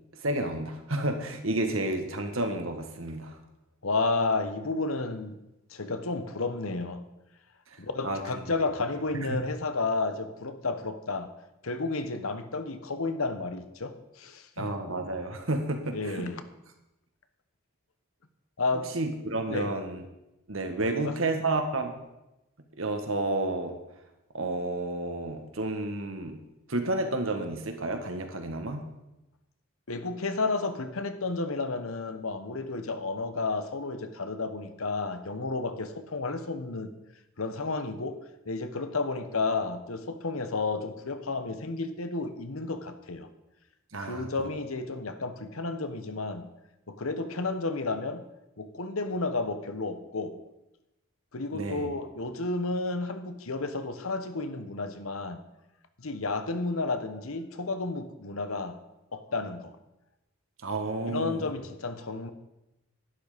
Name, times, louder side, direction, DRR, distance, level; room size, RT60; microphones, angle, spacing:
voice 1, 0.2-3.4 8.0-8.2 14.6-16.3 18.9-20.0 20.5-22.0 22.8-23.8 24.3-26.4 26.7-28.8 43.9-44.3 51.5-51.9 60.6-61.5, right 2 dB, 75° right, 5 dB, 1.7 m, -31 dB
voice 2, 3.8-5.4 5.7-7.0 7.8-11.3 11.6-14.7 15.9-16.4 18.6-18.9 19.5-19.7 20.8-21.2 29.9-36.9 37.4-38.2 38.5-43.3 44.0-46.5 46.9-48.2 48.6-50.4 51.3-55.4 56.0-58.8 59.1-59.8 61.1-62.3, left 3 dB, 85° left, 10 dB, 1.1 m, -32 dB
11.5 x 11.0 x 5.1 m, 0.93 s
head